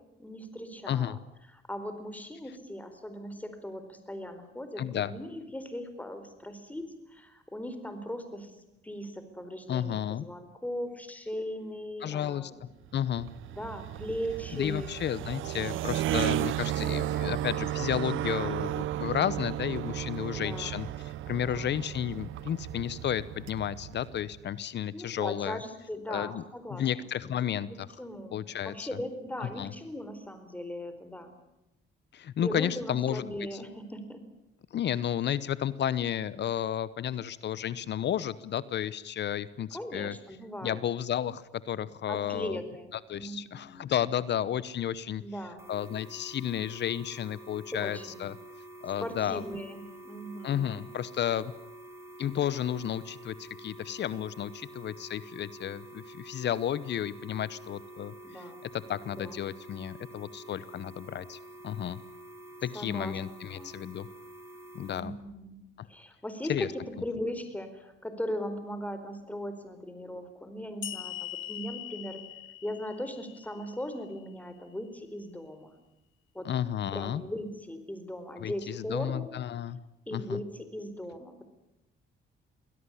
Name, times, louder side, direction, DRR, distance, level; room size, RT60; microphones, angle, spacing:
voice 1, 0.2-1.2 1.5-6.8 7.1-8.6 8.8-12.6 13.5-14.9 20.3-20.9 21.3-21.8 24.9-27.4 27.7-28.4 28.6-31.4 32.4-34.2 39.7-40.8 42.1-44.0 45.2-45.6 47.7-48.2 49.0-50.8 58.2-58.6 59.0-59.4 62.7-63.1 63.5-63.9 64.9-65.6 65.9-66.7 67.0-72.2 72.6-75.7 76.3-76.5 76.9-79.4 80.1-81.5, equal, 5° left, 9 dB, 4.2 m, -39 dB
voice 2, 0.9-1.2 4.8-5.1 9.7-10.3 12.0-12.5 12.9-13.3 14.5-25.6 26.1-26.4 26.7-27.9 28.3-28.9 29.4-29.7 32.1-33.6 34.7-40.1 40.6-42.6 42.9-45.2 45.7-48.3 48.8-49.4 50.4-51.5 52.2-58.4 58.7-62.0 62.6-64.1 64.7-65.1 65.8-65.9 66.5-66.7 76.4-77.2 78.4-79.8 80.1-80.4, left 10 dB, 60° left, 19 dB, 0.9 m, -32 dB
sound 1, 12.8-24.4, right 13 dB, 80° right, 0.8 m, -34 dB
sound 2, 45.6-65.0, right 1 dB, 15° right, 4.0 m, -48 dB
sound 3, 70.8-74.2, left 14 dB, 80° left, 1.4 m, -42 dB
23.0 x 17.0 x 9.9 m, 0.91 s
cardioid pair, 90°, 20 cm